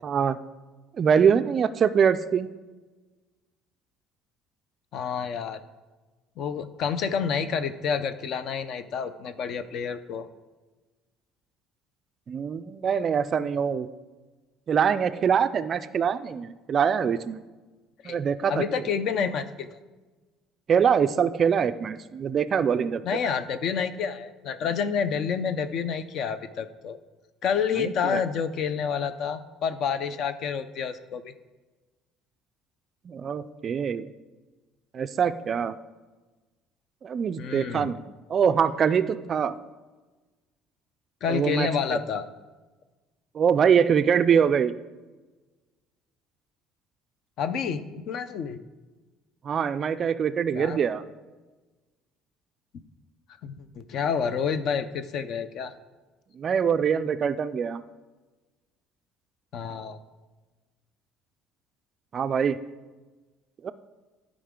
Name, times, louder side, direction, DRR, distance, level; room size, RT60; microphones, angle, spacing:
voice 1, 0.0-0.4 1.0-2.5 12.3-13.9 14.7-17.4 18.0-18.8 20.7-23.0 27.8-28.2 33.1-34.1 34.9-35.8 37.0-38.0 38.3-39.5 41.3-42.0 43.3-44.7 49.4-51.0 56.4-57.8 62.1-62.6 63.6-63.7, right 7 dB, 35° right, 12 dB, 0.3 m, -24 dB
voice 2, 4.9-5.6 6.4-10.3 18.0-18.2 18.5-19.8 23.0-27.0 27.4-31.3 37.4-37.9 41.2-42.3 47.4-48.6 50.5-50.8 53.4-55.7 59.5-60.0, left 6 dB, 50° left, 12 dB, 0.5 m, -29 dB
13.5 x 5.0 x 3.7 m, 1.2 s
cardioid pair, 145°, 0 cm